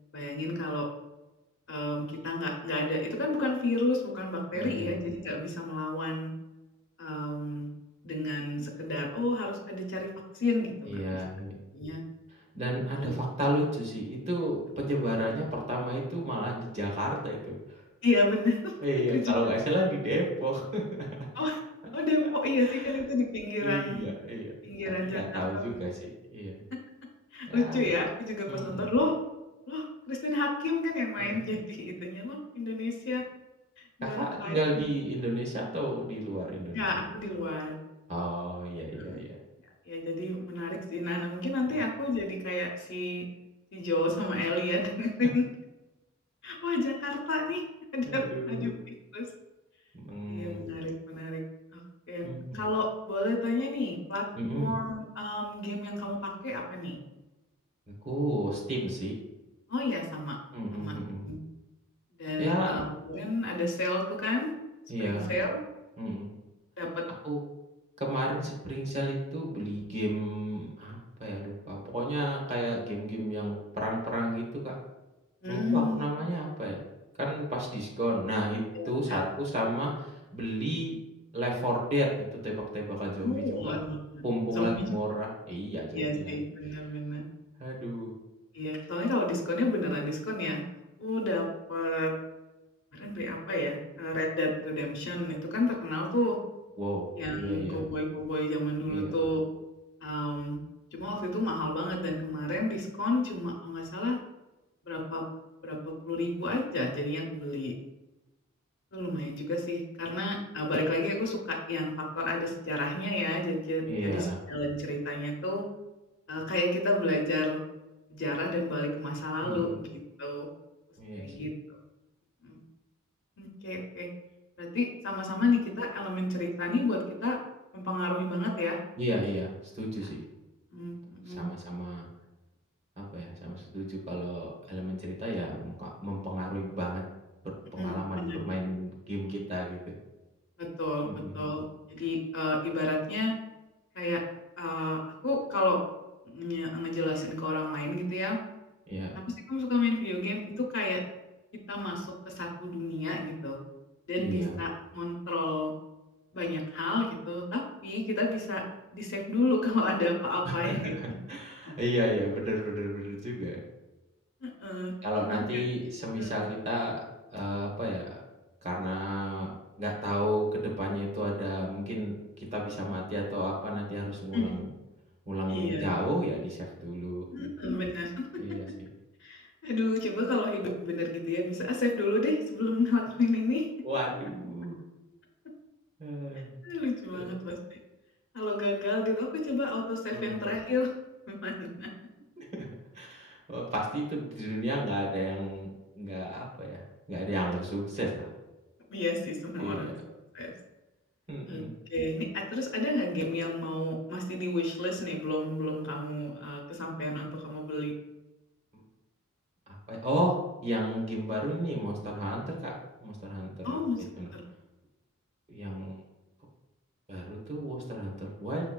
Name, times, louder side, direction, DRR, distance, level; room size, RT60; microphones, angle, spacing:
voice 1, 0.1-0.9 1.7-6.3 7.0-7.7 8.0-11.2 11.7-12.0 13.0-13.1 18.0-18.7 19.1-19.4 21.3-21.6 21.9-24.1 24.6-25.8 26.7-26.8 27.3-29.1 29.7-33.2 34.0-34.9 36.7-37.8 39.0-39.2 39.9-43.2 43.7-45.5 46.4-47.6 47.9-48.7 49.1-49.3 50.3-51.4 51.7-54.3 54.5-57.0 59.7-60.4 60.7-61.0 61.2-61.4 62.2-64.5 65.0-65.6 66.8-67.1 75.4-76.0 78.7-79.2 83.2-84.2 84.5-85.0 85.9-87.2 88.5-90.6 91.0-92.1 92.9-96.4 97.2-99.4 100.0-100.6 100.9-104.2 104.8-105.2 105.6-107.7 108.9-115.6 116.3-117.6 118.1-119.9 120.2-120.5 121.2-121.5 122.4-122.6 123.4-124.1 124.6-127.4 127.7-128.8 130.7-131.4 137.8-138.4 140.6-141.6 141.9-143.3 143.9-144.2 144.6-145.8 146.2-148.4 149.1-151.0 151.7-153.6 154.1-155.7 156.3-158.6 158.9-160.9 164.4-164.9 165.3-165.4 166.2-166.3 174.3-174.6 175.5-175.9 177.3-178.6 179.2-183.7 186.6-187.8 188.3-190.9 191.3-191.9 198.9-199.9 200.3-200.5 201.5-201.6 201.9-207.9 213.6-214.0 214.3-214.4, left 2 dB, 60° left, 0 dB, 0.7 m, -31 dB
voice 2, 4.5-4.9 10.9-11.5 12.5-17.8 18.8-21.3 22.6-23.0 23.6-24.5 24.8-26.6 27.5-27.9 28.5-28.9 31.2-31.4 34.0-36.8 38.1-39.4 41.7-41.8 48.0-48.7 49.9-50.6 52.2-52.6 54.4-54.7 58.0-59.1 60.5-61.2 62.4-62.8 64.9-65.3 66.0-66.3 67.2-67.4 68.0-74.7 75.5-76.8 77.2-81.0 81.3-83.8 84.2-86.4 87.6-88.1 96.8-97.1 97.3-97.8 98.9-99.1 113.9-114.4 119.4-119.8 121.0-121.3 129.0-130.2 131.3-132.1 133.0-137.0 137.4-139.9 141.0-141.5 148.9-149.1 154.2-154.6 160.4-163.6 165.0-167.0 167.3-168.2 168.6-169.5 169.8-174.7 175.3-177.5 178.4-178.7 183.8-184.8 186.0-186.5 187.1-187.3 190.1-190.4 192.4-192.7 192.9-198.3 199.6-199.9 201.3-201.7 209.7-212.7 213.0-214.3 215.5-216.0 217.1-218.7, equal, 30° right, -1 dB, 1.0 m, -33 dB
6.7 x 2.9 x 2.3 m, 1.0 s
head